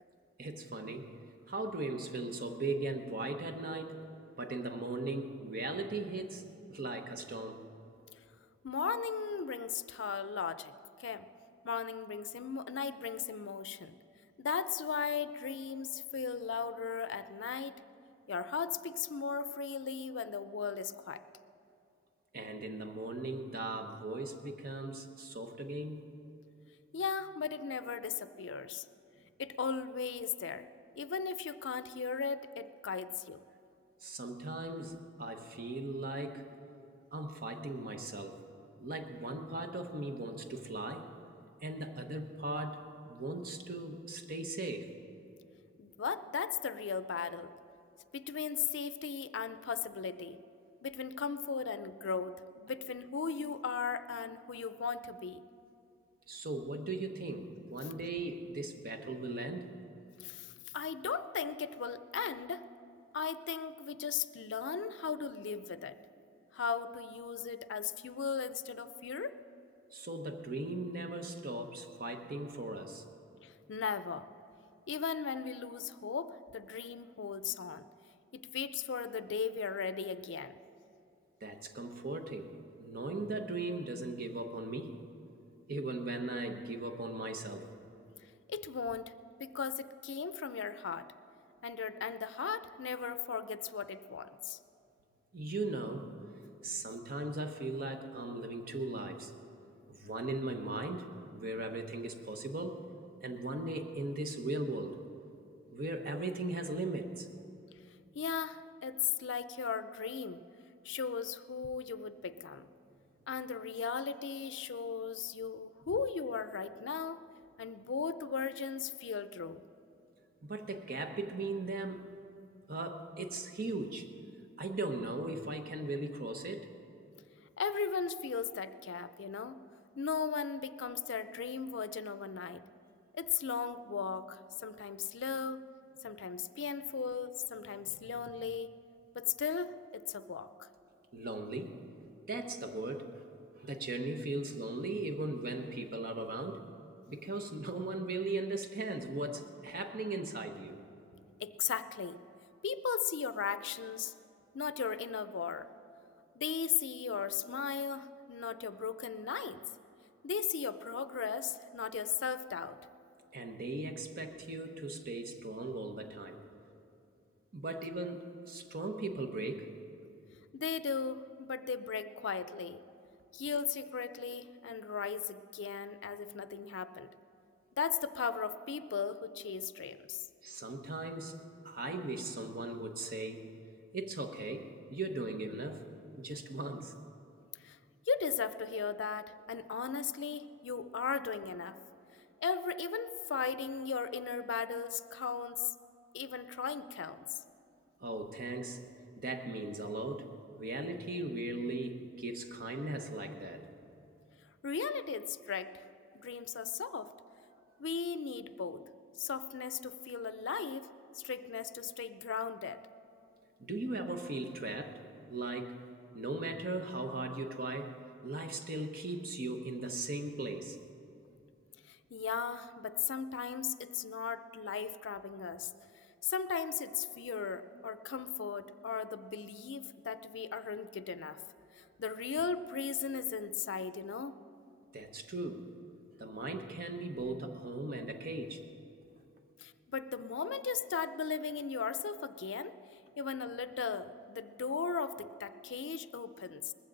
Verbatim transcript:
It's funny how dreams feel so big and bright at night, but in the morning, reality hits like a storm. Morning brings th- logic, okay? Morning brings emo- night brings emotion. That's why dreams feel louder at night. Your heart speaks more freely when the world is quiet. And in the morning, the voice becomes soft again. Yeah, but it never disappears. It always there. Even if you can't hear it, it guides you. Sometimes I feel like I'm fighting myself. Like one part of me wants to fly, and the other part wants to stay safe. But that's the real battle. It's between safety and possibility, between comfort and growth, between who you are and who you want to be. So, what do you think? One day this battle will end? I don't think it will end. I think we just learn how to live with it, how to use it as fuel instead of fear. So, the dream never stops fighting for us. Never. Even when we lose hope, the dream holds on. It waits for the day we are ready again. That's comforting, knowing the dream doesn't give up on me, even when I give up on myself. It won't because it came from your heart, and, your, and the heart never forgets what it wants. You know, sometimes I feel like I'm living two lives, one in my mind, where everything is possible, and one day in this real world, where everything has limits. Yeah, it's like your dream shows who you would become, and the reality shows you who you are right now, and both versions feel true. But the gap between them, uh, it's huge. I don't know if I can really cross it. Everyone feels that gap, you know. No one becomes their dream version overnight. It's long walk, sometimes slow, sometimes painful, sometimes lonely, but still it's a walk. Lonely, that's the word. The journey feels lonely even when people are around because no one really understands what's happening inside you. Exactly. People see your actions, not your inner war. They see your smile, not your broken nights. They see your progress, not your self doubt. And they expect you to stay strong all the time. But even strong people break. They do, but they break quietly, heal secretly, and rise again as if nothing happened. That's the power of people who chase dreams. Sometimes I wish someone would say, "It's okay, you're doing enough," just once. You deserve to hear that, and honestly, you are doing enough. Every, even fighting your inner battles counts, even trying counts. Oh, thanks, that means a lot. Reality rarely gives kindness like that. Reality is strict, dreams are soft. We need both softness to feel alive, strictness to stay grounded. Do you ever feel trapped? Like, no matter how hard you try, life still keeps you in the same place? Yeah, but sometimes it's not life trapping us. Sometimes it's fear or comfort or the belief that we aren't good enough. The real prison is inside, you know. That's true. The mind can be both a home and a cage. But the moment you start believing in yourself again, even a little, the door of the, that cage opens.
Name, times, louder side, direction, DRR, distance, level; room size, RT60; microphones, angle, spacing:
voice 1, 0.4-1.1 1.5-4.1 4.4-6.4 6.7-7.6 22.3-26.0 34.0-36.5 37.1-38.4 38.8-41.1 41.6-44.9 56.3-59.7 69.9-73.0 81.4-85.0 85.7-87.7 95.3-96.1 96.6-99.3 99.9-102.8 103.2-105.0 105.7-107.3 120.4-122.0 122.7-124.1 124.6-126.7 137.9-138.0 141.1-141.8 142.3-143.2 143.6-146.6 147.1-150.8 163.3-166.4 167.5-169.7 180.4-181.4 181.6-183.5 183.9-185.8 186.2-187.0 190.8-190.9 198.0-198.8 199.2-203.7 213.6-215.0 215.3-215.8 216.1-218.0 218.2-220.8 234.9-235.6 236.2-238.6, right 2 dB, 50° right, 6 dB, 1.0 m, -38 dB
voice 2, 8.6-10.7 11.0-11.3 11.6-13.9 14.4-17.7 18.3-21.2 26.9-28.8 29.4-30.7 31.0-33.4 45.8-47.5 48.1-50.4 50.8-55.4 60.2-62.6 63.1-66.0 66.5-69.4 73.4-74.3 74.9-77.9 78.3-80.6 88.5-89.1 89.4-91.1 91.6-94.6 108.1-110.4 110.8-112.7 113.3-117.2 117.6-119.6 127.6-129.6 130.0-132.6 133.1-135.6 136.0-138.7 139.1-140.7 151.4-152.2 152.6-154.1 154.5-155.7 156.4-159.6 160.2-162.8 170.5-172.8 173.3-177.1 177.8-180.2 187.6-187.8 188.1-191.8 192.4-195.6 196.1-197.2 204.6-205.9 206.2-207.1 207.8-208.8 209.2-210.9 211.2-212.8 221.9-225.7 226.2-231.4 231.8-234.3 239.6-242.7 243.2-246.7, left 6 dB, 75° left, 14 dB, 0.4 m, -37 dB
20.0 x 15.0 x 3.9 m, 2.6 s
head